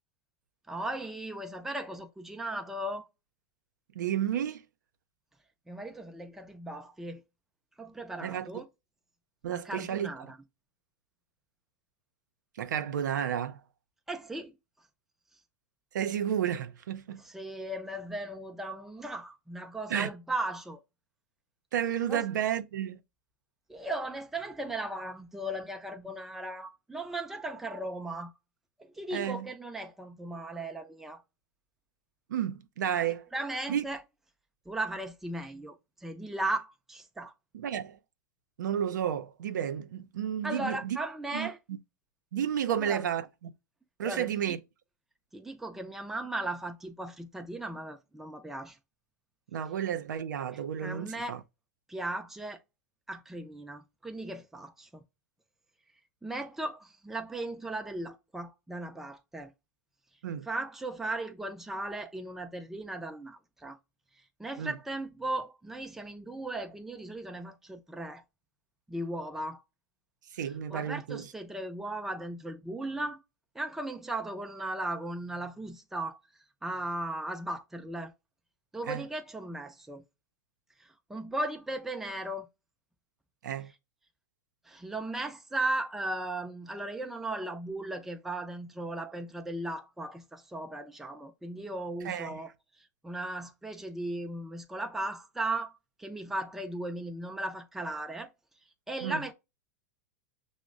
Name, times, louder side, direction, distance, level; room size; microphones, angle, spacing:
voice 1, 0.7-3.1 5.7-7.2 7.8-8.7 9.4-10.4 14.1-14.6 17.2-20.8 22.1-22.2 23.7-28.3 28.8-31.2 33.3-34.0 34.7-37.3 40.4-41.6 42.7-43.0 44.0-44.6 45.3-48.8 50.8-51.4 51.9-52.6 53.1-55.0 56.2-59.5 60.5-63.8 64.4-68.2 68.9-69.6 70.7-73.2 73.5-76.2 76.6-78.1 78.7-80.0 80.8-82.5 84.7-92.5 92.8-95.7 96.0-98.3 98.9-99.3, right 2 dB, 5° right, 0.4 m, -37 dB
voice 2, 4.0-4.6 8.2-8.5 9.4-10.1 12.6-13.6 15.9-17.2 19.9-20.1 21.7-23.0 29.1-29.5 32.3-33.3 33.7-33.8 37.5-38.0 38.6-41.0 41.3-41.8 42.3-43.5 44.0-44.6 49.5-51.4 60.2-60.5 64.6-64.7 70.3-71.2 78.9-79.0 83.4-83.7 92.0-92.4 99.0-99.2, right 9 dB, 90° right, 0.5 m, -32 dB
6.0 x 2.1 x 2.4 m
hypercardioid pair, 130°, 10 cm